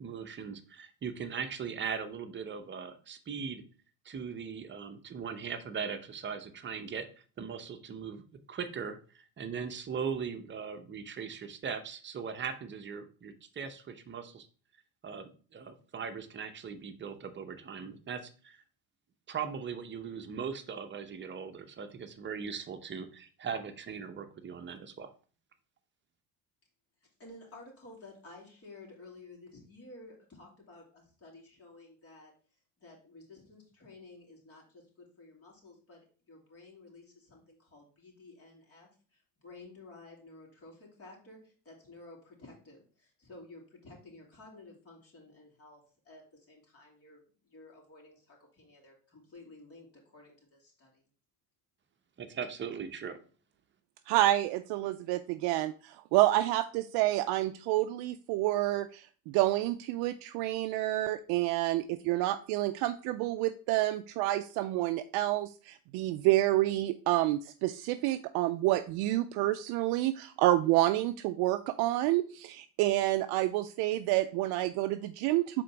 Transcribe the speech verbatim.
motions, you can actually add a little bit of uh, speed to the um, to one half of that exercise to try and get the muscle to move quicker, and then slowly uh, retrace your steps. So what happens is your your fast twitch muscles uh, uh, fibers can actually be built up over time. That's probably what you lose most of as you get older. So I think it's very useful to have a trainer work with you on that as well. And an article that I shared earlier this year talked about a study showing that that resistance training is not just good for your muscles, but your brain releases something called B D N F, brain-derived neurotrophic factor, that's neuroprotective. So you're protecting your cognitive function and health at the same time you're you're avoiding sarcopenia. They're completely linked according to this study. That's absolutely true. Hi, it's Elizabeth again. Well, I have to say I'm totally for going to a trainer, and if you're not feeling comfortable with them, try someone else. Be very um, specific on what you personally are wanting to work on. And I will say that when I go to the gym to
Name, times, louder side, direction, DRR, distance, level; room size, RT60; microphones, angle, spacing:
voice 1, 0.0-3.6 4.0-7.1 7.4-14.5 15.0-18.6 19.3-25.1 52.2-53.2, right 6 dB, 25° right, 7 dB, 0.9 m, -39 dB
voice 2, 27.2-32.3 32.8-51.0, left 2 dB, 35° left, -2 dB, 3.3 m, -53 dB
voice 3, 54.1-75.6, right 16 dB, 65° right, 9 dB, 0.5 m, -29 dB
5.0 x 3.9 x 5.8 m, 0.39 s
supercardioid pair, 105°, 42 cm